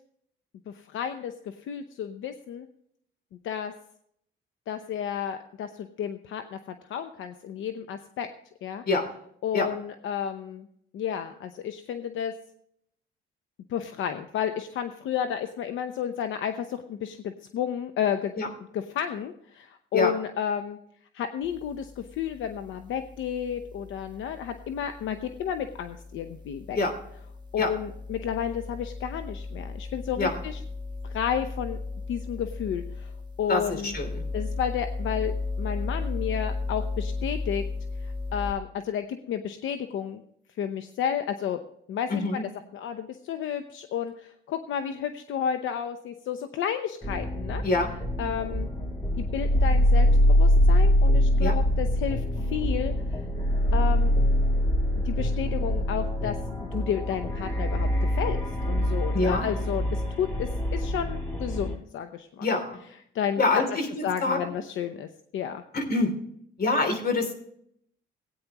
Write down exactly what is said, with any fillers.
befreiendes Gefühl zu wissen, dass dass er dass du dem Partner vertrauen kannst in jedem Aspekt, ja? Ja, ja. Und, ähm, ja, also, ich finde das befreiend, weil ich fand früher, da ist man immer so in seiner Eifersucht 'n bisschen gezwungen äh, ge Ja. gefangen und, Ja. ähm, hat nie 'n gutes Gefühl, wenn man mal weggeht oder, ne, hat immer man geht immer mit Angst irgendwie weg. Ja. Ja. Und mittlerweile das habe ich gar nicht mehr. Ich bin so Ja. richtig frei von diesem Gefühl. Das ist Und schön. das ist, weil der weil mein Mann mir auch bestätigt ähm, also, der gibt mir Bestätigung für mich sel also, weißt du, wie ich meine? Der Mhm. sagt mir: „Oh, du bist so hübsch und guck mal, wie hübsch du heute aussiehst.“ So so Kleinigkeiten, ne? Ja. Ähm, die bilden dein Selbstbewusstsein und ich glaube, Ja. das hilft viel, ähm, die Bestätigung auch, dass du dir deinem Partner überhaupt gefällst und so, ne? Ja. Also, es tut es ist schon gesund, sage ich mal, Ja. deinem Ja, also, Partner zu ich würde sagen, wenn sagen was schön ist, ja. Ja, ich würde es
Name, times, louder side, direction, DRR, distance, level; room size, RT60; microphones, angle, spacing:
voice 1, 0.7-2.7 3.4-3.7 4.7-8.3 8.6-8.8 9.4-10.7 10.9-12.3 13.7-18.3 18.7-20.8 21.1-26.8 27.5-30.6 31.0-31.8 32.1-33.1 33.4-34.0 34.3-37.6 38.0-40.2 40.6-41.6 41.9-47.6 48.2-48.7 49.2-53.2 53.7-54.1 55.0-56.4 56.6-58.4 58.7-62.5 63.1-63.8 64.0-65.1 65.3-65.6, left 8 dB, 80° left, 8 dB, 0.9 m, -32 dB
sound 1, 21.4-38.5, left 3 dB, 20° right, 1.5 m, -36 dB
voice 2, 33.5-34.2 42.1-42.4 47.6-47.9 51.4-51.5 59.1-59.5 62.4-62.8 63.4-64.4 65.7-66.1 66.6-67.3, left 2 dB, 50° left, 7 dB, 3.1 m, -25 dB
sound 2, 47.0-61.8, left 1 dB, 10° left, 5.2 m, -24 dB
17.0 x 9.6 x 3.0 m, 0.69 s
cardioid pair, 90°, 20 cm